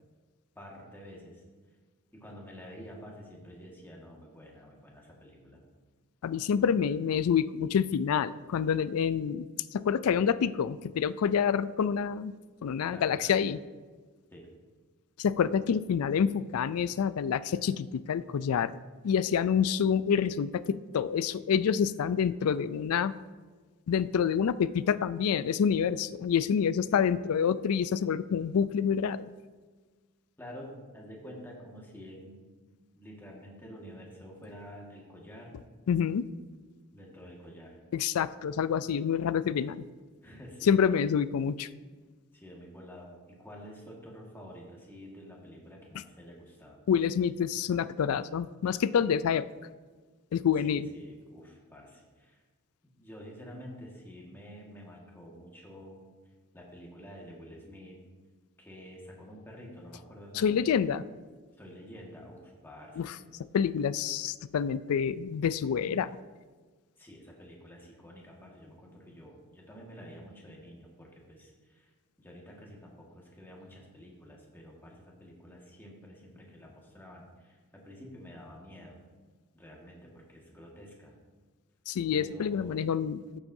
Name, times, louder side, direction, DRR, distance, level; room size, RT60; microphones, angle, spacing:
voice 1, 0.6-1.4 2.1-5.6 12.9-13.4 14.3-14.5 30.4-32.4 32.9-35.6 36.9-37.8 40.2-40.7 42.3-46.8 50.6-52.4 52.8-56.0 56.5-58.0 58.6-60.6 61.6-63.3 67.0-71.9 72.2-79.0 79.5-81.1 82.1-82.9, equal, 10° left, -2 dB, 1.6 m, -49 dB
voice 2, 6.2-9.5 9.7-12.3 12.6-13.6 15.2-18.7 19.0-23.2 23.9-29.3 35.9-36.2 37.9-39.9 40.6-41.7 46.9-49.5 50.3-50.9 60.4-61.0 63.0-63.1 63.5-66.1 81.9-83.4, left 7 dB, 80° left, 16 dB, 0.4 m, -27 dB
13.5 x 7.3 x 2.7 m, 1.4 s
head